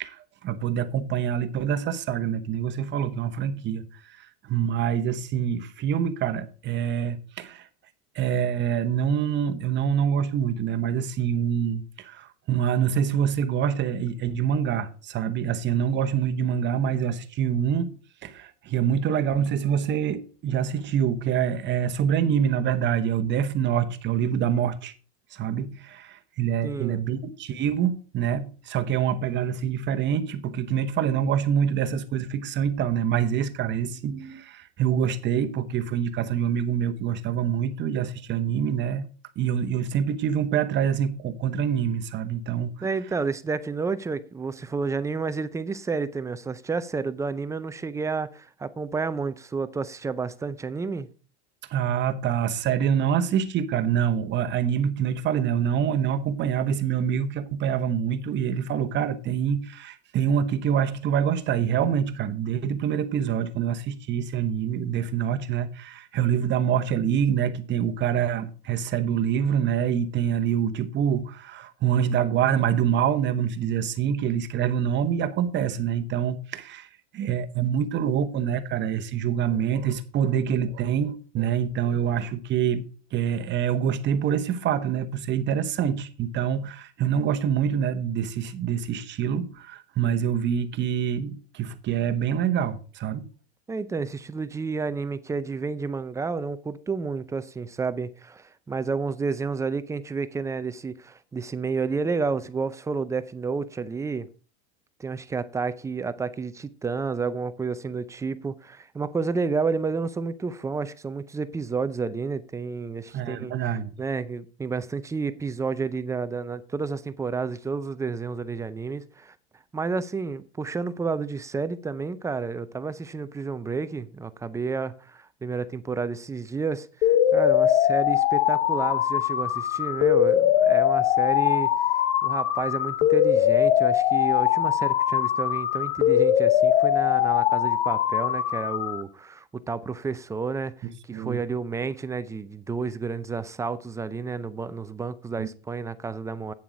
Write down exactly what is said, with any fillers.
para poder acompanhar ali toda essa saga, né? Que nem você falou, que é uma franquia. Mas, assim, filme, cara, é, é, não, eu não, não gosto muito, né? Mas, assim, um, uma, não sei se você gosta, é, é de mangá, sabe? Assim, eu não gosto muito de mangá, mas eu assisti um que é muito legal, não sei se você já assistiu, que é, é sobre anime, na verdade, é o Death Note, que é o livro da morte, sabe? Ele é, ele é Hum, bem antigo, né? Só que é uma pegada assim diferente, porque que nem eu te falei, eu não gosto muito dessas coisas ficção e tal, né? Mas esse, cara, esse eu gostei, porque foi indicação de um amigo meu que gostava muito de assistir anime, né? E eu, eu sempre tive um pé atrás, assim, co- contra anime, sabe? Então, É, então, desse Death Note, é que você falou de anime, mas ele tem de série também. Eu só assisti a série. Do anime eu não cheguei a acompanhar muito. Sua, tu assistia bastante anime? ah, tá. A série eu não assisti, cara. Não, o a- anime que nem eu te falei, né? Eu não, eu não acompanhava esse meu amigo que acompanhava muito e ele falou, cara, tem tem um aqui que eu acho que tu vai gostar. E realmente, cara, desde o primeiro episódio, quando eu assisti esse anime, o Death Note, né? É o livro da morte ali, né? Que tem o cara recebe o livro, né? E tem ali o tipo um anjo da guarda, mas do mal, né? Vamos dizer assim, que ele escreve o nome e acontece, né? Então é, é muito louco, né, cara, esse julgamento, esse poder que ele tem, né? Então eu acho que, que é, é, eu gostei por esse fato, né, por ser interessante. Então eu não gosto muito, né, desse, desse estilo, mas eu vi que, que, que é bem legal, sabe? É, então, esse estilo de anime que é de vem de mangá, eu não curto muito, assim, sabe? Mas alguns desenhos ali que a gente vê que, né, desse, desse meio ali é legal. Igual você falou, Death Note ali. Tem acho que ataque, ataque de titãs, alguma coisa assim do tipo. É uma coisa legal ali, mas eu não sou muito fã. Acho que são muitos episódios ali, né? Tem, acho que É tem, verdade. né? que Tem bastante episódio ali da, da, na- todas as temporadas, de todos os desenhos ali de animes. Mas assim, puxando pro lado de série também, cara, eu tava assistindo Prison Break, eu acabei a primeira temporada esses dias. Cara, é uma série espetacular. Você já chegou a assistir? Meu, é uma série. O rapaz é muito inteligente. Eu acho que a última série que eu tinha visto alguém tão inteligente assim foi na, na La Casa de Papel, né? Que era o, o tal professor, né? Que foi Isso, ali o mente, né? De, de dois grandes assaltos ali, né? No, ban- nos bancos da Espanha, na Casa da Moeda.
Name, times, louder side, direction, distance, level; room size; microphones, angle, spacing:
voice 1, 0.0-7.7 8.1-18.0 18.2-24.9 25.3-39.0 39.4-42.7 51.7-82.8 83.1-93.3 113.1-113.9 141.1-141.4 145.4-145.5, right 8 dB, 35° right, 1.0 m, -26 dB
voice 2, 26.6-27.0 42.8-51.1 93.7-104.3 105.0-119.3 119.7-131.7 132.2-146.5, right 4 dB, 10° right, 0.4 m, -30 dB
sound 1, 127.0-139.0, left 11 dB, 65° left, 1.0 m, -21 dB
8.8 x 7.3 x 4.8 m
supercardioid pair, 125°, 34 cm